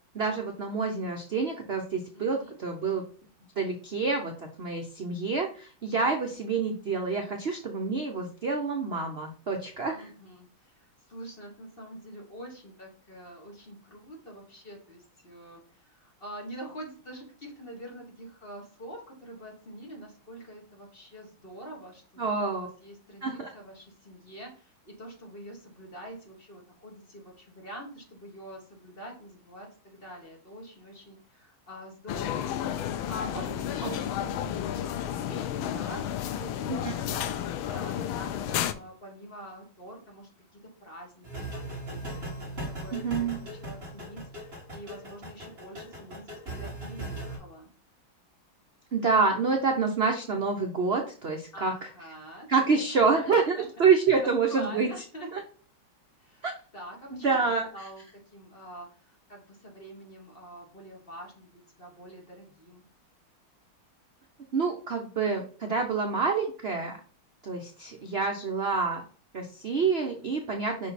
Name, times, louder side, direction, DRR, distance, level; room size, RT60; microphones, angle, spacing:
voice 1, 0.1-3.1 3.6-4.3 4.6-10.1 22.2-22.7 23.2-23.5 36.7-36.9 42.9-43.4 48.9-51.7 52.5-54.9 56.4-56.5 57.1-57.7 64.5-67.0 67.4-69.0 69.3-70.9, right 4 dB, 55° right, 3 dB, 0.7 m, -27 dB
voice 2, 2.1-2.6 9.9-37.3 37.7-47.7 51.5-52.5 53.0-53.7 54.2-55.3 56.2-56.5 56.7-62.8, right 1 dB, 30° left, -1 dB, 2.0 m, -45 dB
sound 1, 32.1-38.7, left 10 dB, 80° left, 1.4 m, -32 dB
sound 2, 41.2-47.4, right 1 dB, 30° right, 2.5 m, -38 dB
5.6 x 5.1 x 4.2 m, 0.41 s
omnidirectional pair, 2.3 m